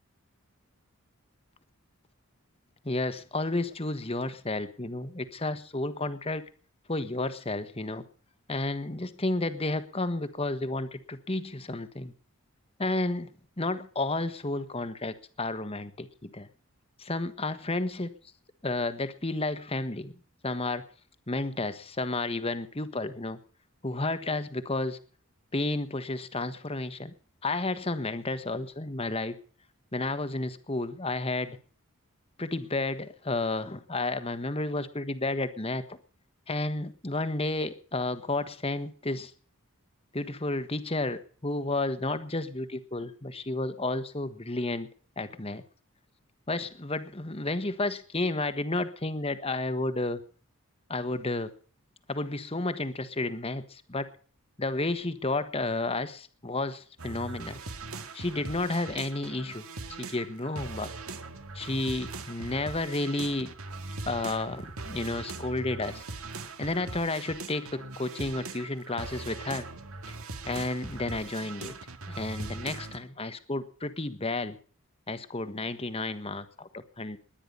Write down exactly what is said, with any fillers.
Yes, always choose yourself, you know. It's a soul contract for yourself, you know. And just think that they have come because they wanted to teach you something. And not all soul contracts are romantic either. Some are friendships uh, that feel like family. Some are mentors. Some are even people, you know, who hurt us because pain pushes transformation. I had some mentors also in my life. When I was in school, I had pretty bad. Uh, I, my memory was pretty bad at math, and one day uh, God sent this beautiful teacher who was not just beautiful, but she was also brilliant at math. But, but when she first came, I did not think that I would, uh, I would, uh, I would be so much interested in maths. But the way she taught uh, us was phenomenal. She did not have any issue. She gave no homework. She never really, uh, you know, scolded us. And then I thought I should take the coaching or tuition classes with her, and then I joined it. And the next time I scored pretty well. I scored ninety-nine marks out of one hundred.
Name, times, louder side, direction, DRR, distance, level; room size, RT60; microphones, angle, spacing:
voice 1, 2.8-6.4 6.9-8.0 8.5-12.1 12.8-13.3 13.6-16.5 17.0-18.1 18.6-20.1 20.4-20.8 21.3-23.4 23.8-25.0 25.5-27.1 27.4-29.3 29.9-31.6 32.4-36.0 36.5-39.3 40.1-44.9 45.2-45.6 46.5-50.2 50.9-51.5 52.1-54.1 54.6-57.6 58.1-59.6 60.0-60.9 61.5-63.5 64.1-66.0 66.6-67.7 68.0-69.7 70.5-71.7 72.1-74.6 75.1-77.2, left 2 dB, 25° left, 11 dB, 1.3 m, -31 dB
sound 1, 57.0-73.0, right 3 dB, 75° right, 2.0 m, -41 dB
20.5 x 10.0 x 5.5 m, 0.43 s
head